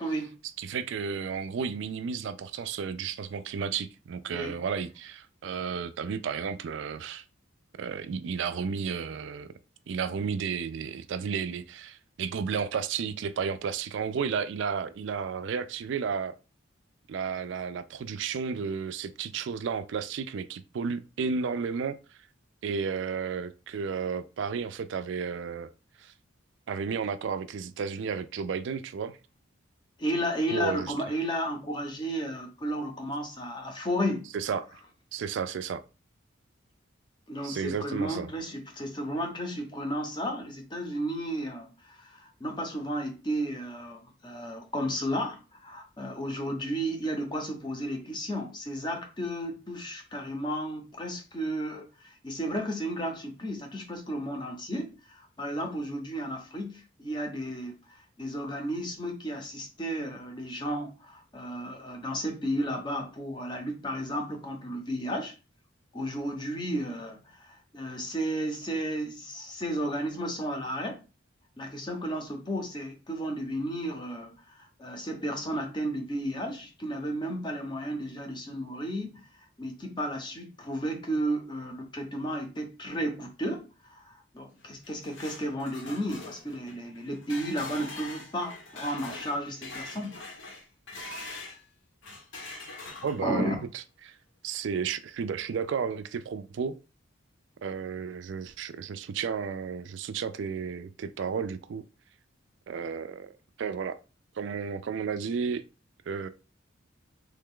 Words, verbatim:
Oui. Ce qui fait que, en gros, ils minimisent l'importance euh, du changement climatique. Donc euh, Mm. voilà, il, euh, t'as vu par exemple, euh, euh, il, il a remis, euh, il a remis des, des t'as vu les, les les gobelets en plastique, les pailles en plastique. En gros, il a il a il a réactivé la la la, la production de ces petites choses-là en plastique, mais qui polluent énormément et euh, que euh, Paris en fait avait euh, avait mis en accord avec les États-Unis, avec Joe Biden, tu vois, Et il a, et il pour a, euh, recomm- juste. et il a encouragé euh, que l'on recommence à, à forer. C'est ça, c'est ça, c'est ça, Donc c'est c'est exactement vraiment ça. très, surp- c'est vraiment très surprenant ça. Les États-Unis euh, n'ont pas souvent été euh, euh, comme cela. Euh, aujourd'hui, il y a de quoi se poser les questions. Ces actes touchent carrément presque, et c'est vrai que c'est une grande surprise, ça touche presque le monde entier. Par exemple, aujourd'hui en Afrique, il y a des, des organismes qui assistaient euh, les gens euh, dans ces pays là-bas pour la lutte, par exemple, contre le V I H. Aujourd'hui, euh, euh, ces, ces, ces organismes sont à l'arrêt. La question que l'on se pose, c'est que vont devenir euh, euh, ces personnes atteintes de V I H qui n'avaient même pas les moyens déjà de se nourrir, mais qui par la suite trouvaient que euh, le traitement était très coûteux. Donc, qu'est-ce qu'elles qu'est-ce qu'elles vont devenir? Parce que les, les, les pays là-bas ne peuvent pas prendre en charge ces personnes. Oh bah écoute, c'est, je, je suis d'a- je suis d'accord avec tes propos. Euh, je, je, je soutiens, je soutiens tes, tes paroles du coup. Euh, après voilà, comme on, comme on a dit. euh,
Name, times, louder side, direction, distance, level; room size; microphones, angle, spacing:
voice 1, 0.0-0.3 4.3-4.5 30.0-34.3 37.3-65.3 65.9-71.0 71.6-79.2 79.6-90.2 93.2-93.6, equal, 20° left, 0.6 m, -33 dB
voice 2, 0.6-7.2 7.8-9.5 9.9-16.3 17.1-22.2 22.6-25.7 26.0-26.1 26.7-29.2 30.5-30.9 34.3-34.7 35.1-35.8 37.4-38.3 93.0-94.2 94.4-96.8 97.6-101.8 102.7-104.0 104.4-105.6 106.1-106.3, right 6 dB, 65° right, 0.3 m, -33 dB
Saucepan lids, 84.6-91.6 92.0-93.4, left 2 dB, 65° left, 0.8 m, -43 dB
3.2 x 2.3 x 3.6 m
head